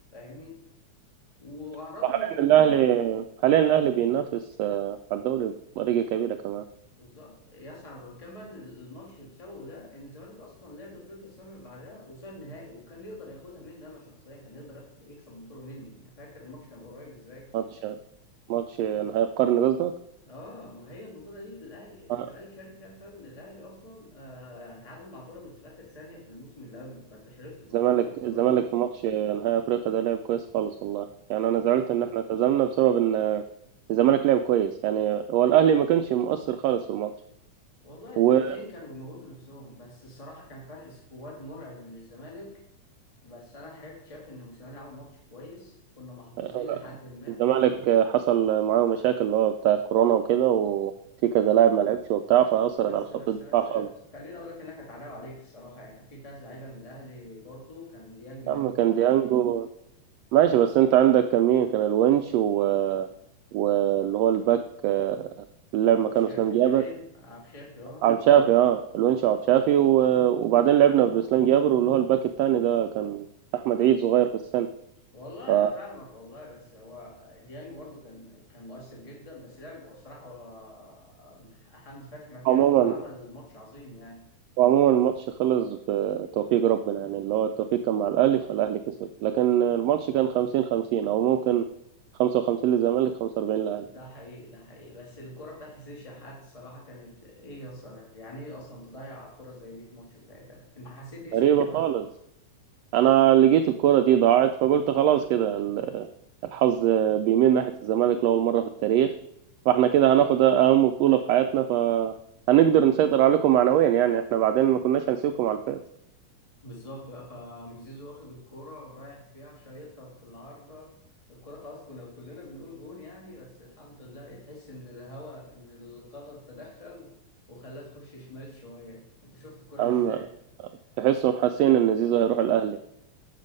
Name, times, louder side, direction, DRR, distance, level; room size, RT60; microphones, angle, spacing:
voice 1, 0.1-0.6 1.4-2.7 6.9-17.5 20.3-28.6 31.5-31.8 37.8-42.6 43.2-47.5 52.5-59.2 65.9-68.1 75.1-84.3 93.8-101.9 116.6-120.9 121.3-127.1 127.5-130.4, left 1 dB, 15° left, -2 dB, 1.7 m, -45 dB
voice 2, 2.0-6.6 17.5-18.0 18.5-19.9 22.1-22.3 27.7-33.4 33.9-37.1 38.2-38.6 46.4-46.8 47.4-50.9 51.2-53.9 58.5-59.7 60.3-63.1 63.5-65.3 65.7-66.8 68.0-73.2 73.5-74.7 75.5-75.7 82.5-82.9 84.6-88.9 89.2-91.7 92.2-93.9 101.3-102.0 102.9-106.1 106.5-109.1 109.7-112.1 112.5-115.8 129.8-130.2 131.0-132.8, right 11 dB, 90° right, 8 dB, 1.4 m, -22 dB
7.4 x 6.9 x 5.3 m, 0.77 s
omnidirectional pair, 3.4 m